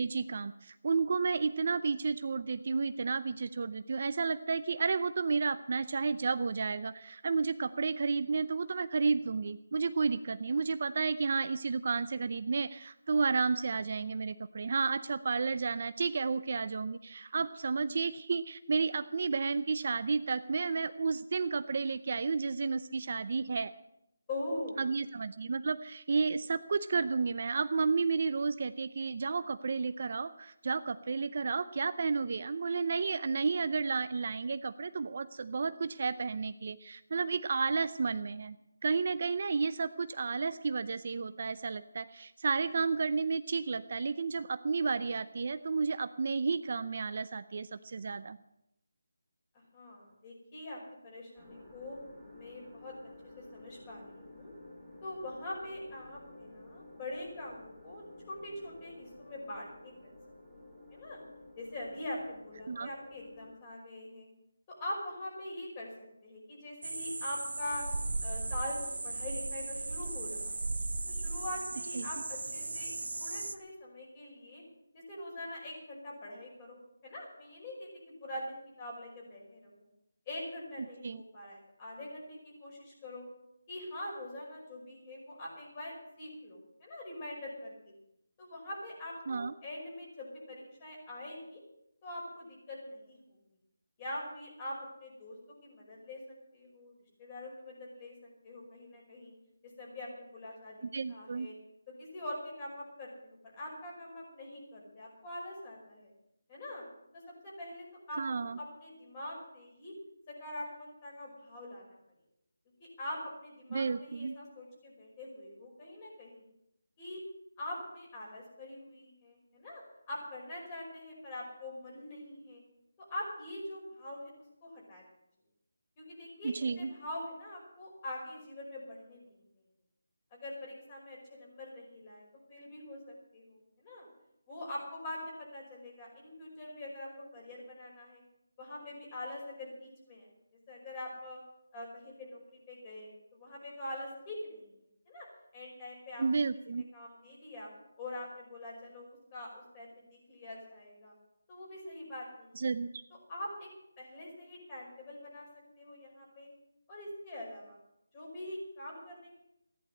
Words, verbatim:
निजी काम, उनको मैं इतना पीछे छोड़ देती हूँ, इतना पीछे छोड़ देती हूँ, ऐसा लगता है कि अरे वो तो मेरा अपना है, चाहे जब हो जाएगा। अरे मुझे कपड़े खरीदने हैं तो वो तो मैं खरीद लूँगी, मुझे कोई दिक्कत नहीं है। मुझे पता है कि हाँ, इसी दुकान से खरीदने हैं, तो आराम से आ जाएँगे मेरे कपड़े। हाँ, अच्छा पार्लर जाना है, ठीक है, होके आ जाऊँगी। अब समझिए कि मेरी अपनी बहन की शादी तक में मैं उस दिन कपड़े लेके आई हूँ, जिस दिन उसकी शादी है। ओह! अब ये समझिए मतलब ये सब कुछ कर दूँगी मैं। अब मम्मी मेरी रोज़ कहती है कि जाओ कपड़े लेकर आओ, जाओ कपड़े लेकर आओ, क्या पहनोगे? हम बोले नहीं नहीं अगर ला लाएँगे कपड़े तो बहुत स बहुत कुछ है पहनने के लिए। मतलब एक आलस मन में है। कहीं न कहीं ना ये सब कुछ आलस की वज़ह से ही होता है ऐसा लगता है। सारे काम करने में ठीक लगता है लेकिन जब अपनी बारी आती है तो मुझे अपने ही काम में आलस आती है सबसे ज़्यादा। हाँ, देखिए आपकी परेशानी को मैं बहुत अच्छे से समझ पा रही हूँ। तो वहाँ पे आप है ना, बड़े कामों को छोटे-छोटे हिस्सों में बाँट के कर सकते हो, है ना? जैसे अभी आपने बोला कि हाँ, आपके एग्ज़ाम्स आ गए हैं, तो आप वहाँ पे ये कर सकते हैं कि जैसे ही आपका अ, साल पढ़ाई-लिखाई का शुरू हो रहा है, तो शुरुआत से ही जी। आप अच्छे से थोड़े-थोड़े समय के लिए जैसे रोज़ाना एक घंटा पढ़ाई करो, है ना? मैं ये नहीं कहती कि पूरा दिन किताब लेके बैठे रहो। एक घंटा नहीं जी, हो पा रहा है तो आधे घंटे की कोशिश करो कि हाँ, रोज़ाना जो भी है वो आप एक बार सीख लो, है ना? रिमाइंडर करके। तो वहाँ पे आपको हाँ, एंड में जब भी परीक्षाएँ आएगी तो आपको दिक्कत नहीं होगी। या फिर आप अपने दोस्तों की मदद ले सकते हो, रिश्तेदारों की मदद ले सकते हो कहीं न कहीं। जैसे अभी आपने बोला शादी-ब्याह बिल्कुल। है तो किसी और के काम आप करते हो, पर आपका काम आप नहीं करते, आपको आलस आता है, है ना? तो सबसे पहले तो आपको हाँ, अपने दिमाग से ही सकारात्मकता का भाव लाना पड़ेगा, क्योंकि आप अपने दिमाग में ही बिल्कुल। ऐसा सोच के बैठे हुए हो कहीं न कहीं कि आप में आलस भरी हुई है, है ना? आप करना चाहते हैं पर आपको मन नहीं है, तो आप ये जो भाव है उसको हटा दीजिए। क्योंकि देखिए जी, ऐसे भाव है ना आपको आगे जीवन में बढ़ने नहीं देंगे। अगर परीक्षा में अच्छे नंबर नहीं लाए तो फेल भी हो सकते हो, है ना? वो आपको बाद में पता चलेगा। इन फ्यूचर भी अगर आपको करियर बनाना है, वहाँ पे भी आलस अगर बीच में आए, जैसे अगर आप अ, कहीं पे नौकरी पे गए, तो वहाँ पे तो आलस ठीक नहीं है, है ना? एंड टाइम पे आपको किसी बिल्कुल। ने काम दे दिया और आपने बोला चलो उसका उस टाइम पे देख लिया जाएगा, तो वो भी सही बात नहीं है। ज़रूर। तो आप एक पहले से ही टाइम टेबल बना सकते हो यहाँ पे और इसके अलावा जो भी काम करने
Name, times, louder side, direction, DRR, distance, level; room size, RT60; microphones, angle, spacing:
voice 1, 0.0-23.7 24.8-38.6 38.8-48.4 62.7-62.9 72.0-72.1 81.0-81.2 89.3-89.5 100.9-101.5 108.2-108.6 113.7-114.3 126.4-126.9 146.2-146.8 152.6-152.9, right 4 dB, 45° right, 12 dB, 0.6 m, -32 dB
voice 2, 24.3-24.8 49.5-52.0 52.3-52.9 53.4-54.5 55.0-60.1 60.9-61.2 61.6-64.3 64.7-65.9 66.2-67.9 68.2-70.7 71.0-72.9 73.2-74.6 75.1-79.7 80.3-83.2 83.7-87.9 88.4-91.6 92.0-93.2 94.0-95.4 95.6-96.2 96.5-99.3 99.6-101.5 102.0-106.1 106.5-106.9 107.4-109.9 110.3-111.8 112.8-116.4 117.0-117.2 117.6-119.8 120.1-122.6 123.1-124.3 124.6-125.0 126.0-129.3 130.3-134.1 134.5-138.2 138.6-140.3 140.7-141.4 141.7-144.6 145.1-145.3 145.5-146.2 146.9-147.7 148.0-151.1 151.5-152.7 153.3-153.7 154.0-155.5 155.8-156.5 156.9-157.8 158.1-159.4, left 1 dB, 20° left, -3 dB, 5.3 m, -43 dB
sound 1, 51.4-63.5, left 2 dB, 5° left, 4.3 m, -53 dB
sound 2, 66.8-73.5, right 3 dB, 75° right, 1.2 m, -36 dB
14.5 x 10.5 x 7.7 m, 0.81 s
figure-of-eight pair, 170°, 0 cm